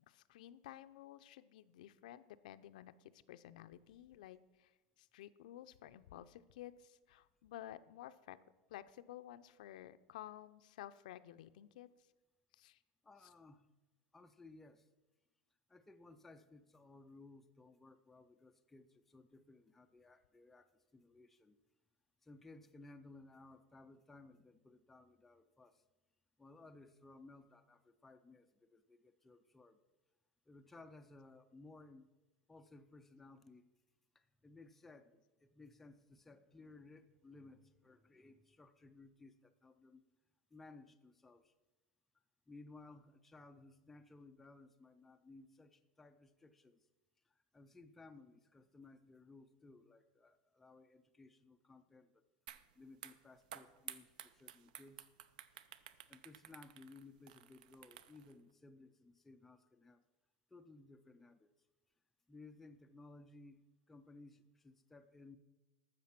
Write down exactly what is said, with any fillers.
Screen time rules should be different depending on a kid's personality, like strict rules for impulsive kids, but more flex- flexible ones for calm, self regulating kids. Uh, Honestly, yes. I think one size fits all rules don't work well because kids are so different in how they act, they react to stimulation. Some kids can handle an hour of tablet time and then put it down without a fuss, while others throw a meltdown after five minutes because they get too absorbed. If a child has a more impulsive personality, it makes sense. It makes sense to set clear ri- limits or create structured routines that help them manage themselves. Meanwhile, a child who's naturally balanced might not need such tight restrictions. I've seen families customize their rules too, like uh, allowing educational content but limiting fast-paced games for certain kids. And personality really plays a big role. Even siblings in the same house can have totally different habits. Do you think technology companies should step in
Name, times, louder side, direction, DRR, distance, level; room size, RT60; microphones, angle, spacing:
voice 1, 0.0-8.4 8.7-12.1 12.5-12.8 13.2-13.3, left 13 dB, 75° left, 12 dB, 0.6 m, -53 dB
voice 2, 13.0-13.7 14.1-14.9 15.7-21.6 22.2-25.8 26.4-29.8 30.5-32.1 32.5-33.7 34.1-40.0 40.5-41.5 42.5-46.8 47.2-52.2 52.8-55.1 55.6-55.7 56.1-60.0 60.5-61.5 62.3-65.4, left 3 dB, 5° left, 7 dB, 0.3 m, -59 dB
sound 1, 52.5-52.6 52.9-58.3, right 11 dB, 75° right, 0.7 m, -53 dB
12.5 x 7.4 x 5.9 m, 1.1 s
supercardioid pair, 180°, 4 cm